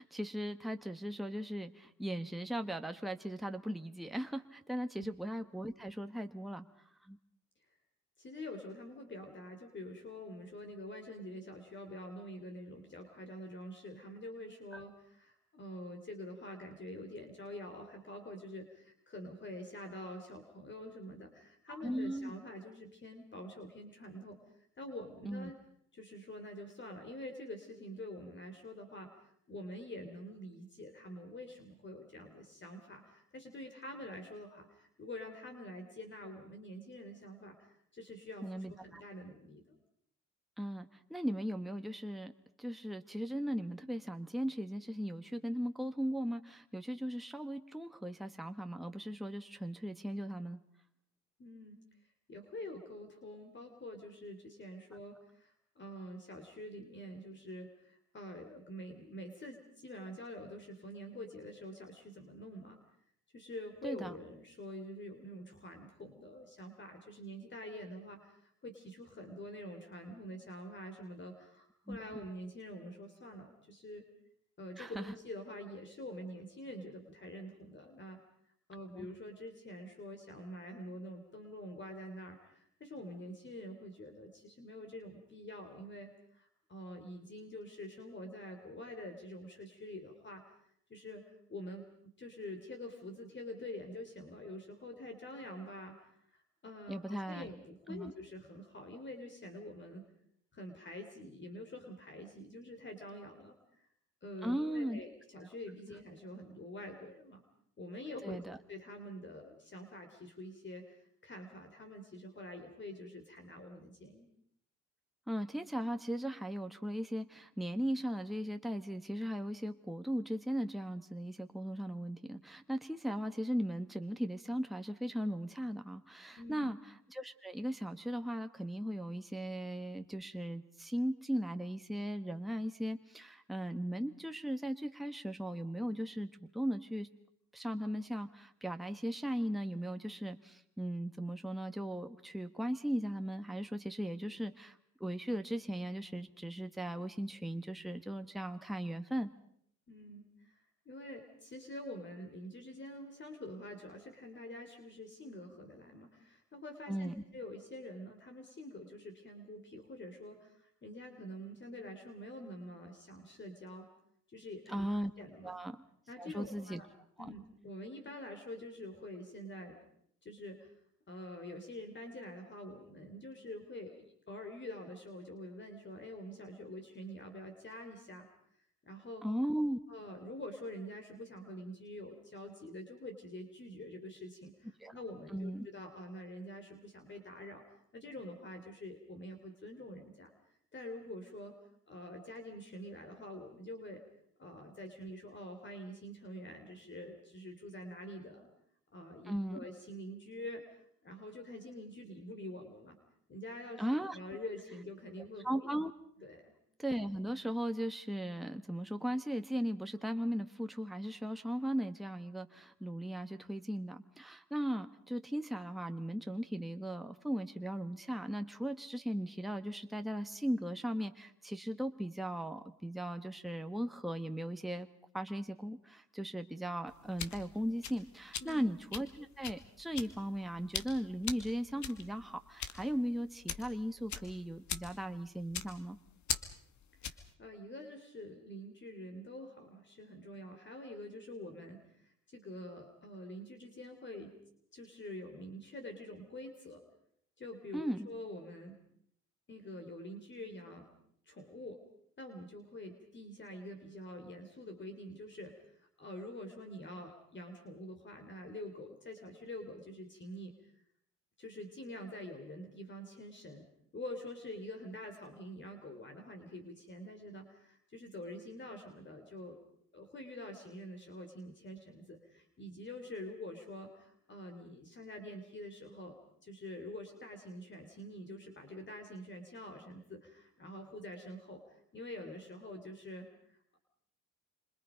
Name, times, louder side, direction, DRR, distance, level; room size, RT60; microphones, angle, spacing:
voice 1, 0.0-6.7 7.0-7.2 14.7-14.8 21.7-22.3 25.2-25.5 38.4-39.0 40.6-42.3 42.6-50.6 63.8-64.1 71.9-72.0 74.8-75.1 79.0-79.1 96.9-97.5 97.9-98.1 104.4-105.0 108.2-108.6 115.3-126.8 127.1-137.1 137.5-149.3 156.9-157.1 164.7-165.1 165.4-165.8 166.2-166.8 167.2-167.3 179.2-179.8 184.8-184.9 185.3-185.7 199.3-199.6 203.8-204.2 205.4-205.9 206.8-224.9 225.1-236.0 247.7-248.1, equal, ahead, 6 dB, 1.4 m, -38 dB
voice 2, 8.2-24.4 24.8-25.5 25.9-39.8 51.4-51.8 52.3-62.8 63.3-74.1 74.6-78.2 78.7-90.6 90.9-91.2 91.5-91.9 92.2-100.0 100.5-103.9 104.2-107.4 107.8-108.4 108.7-114.3 126.4-126.7 149.9-163.9 164.3-164.9 165.2-165.5 166.1-166.9 167.2-169.8 170.2-170.7 171.1-178.3 178.8-179.3 179.9-190.3 190.7-191.5 191.9-194.0 194.4-198.5 198.9-203.0 203.3-203.8 204.1-205.7 206.2-206.5 228.4-228.6 237.0-244.3 244.7-246.8 247.4-248.8 249.5-250.9 251.3-251.8 252.2-260.7 261.4-263.7 263.9-269.6 269.9-283.8, left 1 dB, 40° left, 5 dB, 3.7 m, -47 dB
sound 1, 226.9-237.3, left 8 dB, 70° left, 2.0 m, -42 dB
29.0 x 26.0 x 5.2 m, 0.67 s
cardioid pair, 90°, 30 cm